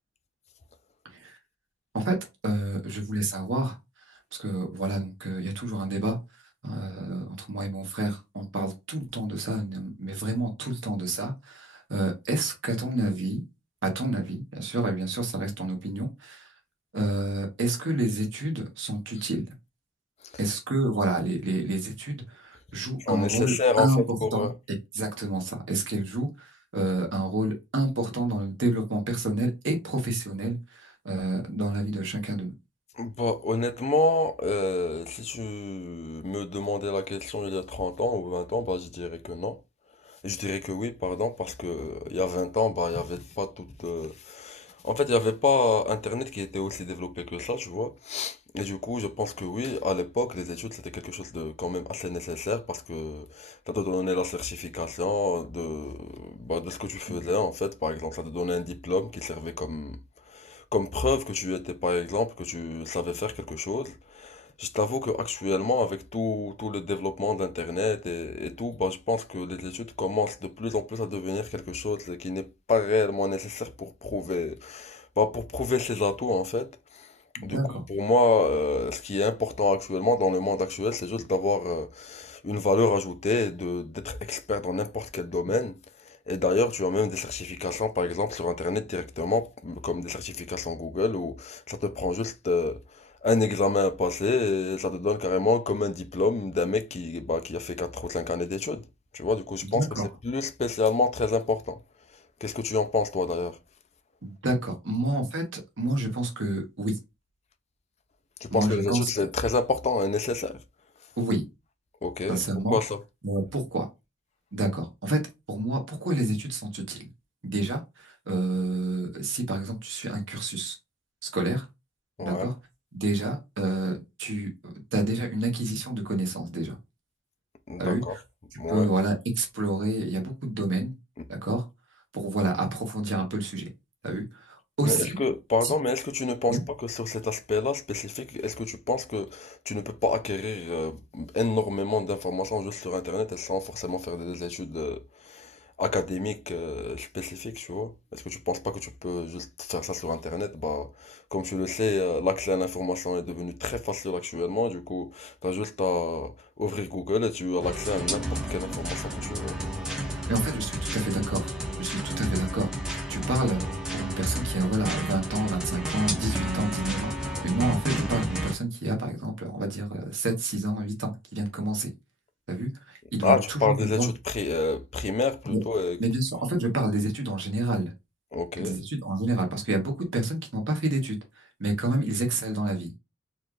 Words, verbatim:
En fait, heu, je voulais savoir, parce que voilà, donc heu, il y a toujours un débat, heu, entre moi et mon frère. On parle tout le temps de ça, ne mais vraiment tout le temps de ça. Heu, est-ce qu'à ton avis à ton avis, bien sûr et bien sûr ça reste ton opinion, heu, est-ce que les études sont utiles? Est-ce que voilà, les les les études jouent Sont un rôle nécessaires en fait pour, heu important exactement ça. Est-ce qu'elles jouent, heu, un rôle important dans le développement personnel et professionnel, heu, dans la vie de chacun de nous? bah, honnêtement, heu, si tu me demandais la question il y a trente ans ou vingt ans, bah, je dirais que non. Je dirais que oui, pardon, parce que il y a vingt ans, bah, il y avait pas toute, heu en fait, il y avait pas internet qui était aussi développé que ça, tu vois? Et du coup, je pense que oui, à l'époque, les études, c'était quelque chose de quand même assez nécessaire parce que ça te donnait la certification de, bah, de ce que tu faisais, en fait. Par exemple, ça te donnait un diplôme qui servait comme, comme preuve que tu étais, par exemple, que tu savais faire quelque chose. Je t'avoue qu'actuellement, avec tout, tout le développement d'Internet et, et tout, bah, je pense que les études commencent de plus en plus à devenir quelque chose qui n'est pas réellement nécessaire pour prouver, bah, pour prouver ses atouts, en fait. Du coup, D'accord. pour moi, euh, ce qui est important actuellement dans le monde actuel, c'est juste d'avoir euh, une valeur ajoutée, de d'être expert dans n'importe quel domaine. Et d'ailleurs, tu as même des certifications, par exemple, sur Internet directement, comme des certifications Google, où ça te prend juste euh, un examen à passer et ça te donne carrément comme un diplôme d'un mec qui, bah, qui a fait quatre ou cinq années d'études. Tu vois, du coup, je pense que c'est D'accord. plus spécialement très important. Qu'est-ce que tu en penses, toi, d'ailleurs? D'accord. Moi, en fait, moi, je pense que oui. Tu penses Moi, que je les études, pense c'est très important et nécessaire? oui, Ok, pourquoi sincèrement. ça? Heu, pourquoi? D'accord. En fait, pour moi, pourquoi les études sont utiles? Déjà, heu, si par exemple tu suis un cursus scolaire, Ouais, d'accord? Déjà, heu, tu, as déjà une acquisition de connaissances déjà. Tu vu? d'accord. Tu peux, Ouais. voilà, explorer, il y a beaucoup de domaines, d'accord? Pour, voilà, approfondir un peu le sujet. Tu vu? Mais est-ce Aussi, que, pardon, si mais est-ce que tu ne penses oui? pas que sur cet aspect-là spécifique, est-ce que tu penses que tu ne peux pas acquérir euh, énormément d'informations juste sur Internet et sans forcément faire des études euh, académiques euh, spécifiques, tu vois? Est-ce que tu penses pas que tu peux juste faire ça sur Internet? Bah, comme tu le sais, euh, l'accès à l'information est devenu très facile actuellement, du coup, tu as juste à ouvrir Google et tu as l'accès à n'importe quelle information que tu veux. Et en fait, je suis tout à fait d'accord. Je suis tout à fait d'accord. Tu parles pour une personne qui a, voilà, vingt ans, vingt-cinq ans, dix-huit ans, dix-neuf ans. Mais moi, en fait, je parle d'une personne qui a, par exemple, on va dire, euh, sept, six ans, huit ans, qui vient de commencer. T'as vu? Il Ah, doit tu toujours parles des devoir études pri- euh, primaires mais plutôt. euh, mais bien sûr, en fait, je parle des études en général. Ok. Des études en général, parce qu'il y a beaucoup de personnes qui n'ont pas fait d'études, mais quand même, ils excellent dans la vie.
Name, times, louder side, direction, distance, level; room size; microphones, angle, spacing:
voice 1, 1.9-3.7 4.4-6.2 6.6-13.4 13.8-16.5 16.9-19.4 20.4-24.0 24.3-24.5 24.9-32.5 77.4-77.8 99.7-100.1 104.2-107.0 108.5-109.1 111.2-111.4 112.3-112.8 113.2-113.9 114.5-115.2 115.5-117.0 117.4-120.8 121.3-121.6 122.2-122.5 122.9-126.8 127.8-128.2 128.7-130.9 131.4-131.6 132.1-133.7 134.0-135.2 135.6-135.7 136.5-136.6 160.1-161.5 161.8-162.7 163.1-163.6 163.9-171.9 172.5-174.1 175.5-175.6 176.0-177.9 178.6-181.2 181.6-183.0, right 2 dB, 70° right, 1.2 m, -29 dB
voice 2, 23.1-24.5 33.0-39.6 40.1-60.0 60.3-77.1 77.4-85.8 86.3-92.8 93.2-98.8 99.1-101.8 102.4-103.6 108.4-110.6 112.0-112.4 112.7-113.0 122.2-122.5 127.7-128.2 128.6-128.9 134.8-159.6 173.2-176.0 178.3-178.8, left 3 dB, 35° left, 0.4 m, -28 dB
sound 1, 157.6-168.5, right 1 dB, 5° right, 0.7 m, -32 dB
4.3 x 2.4 x 3.2 m
head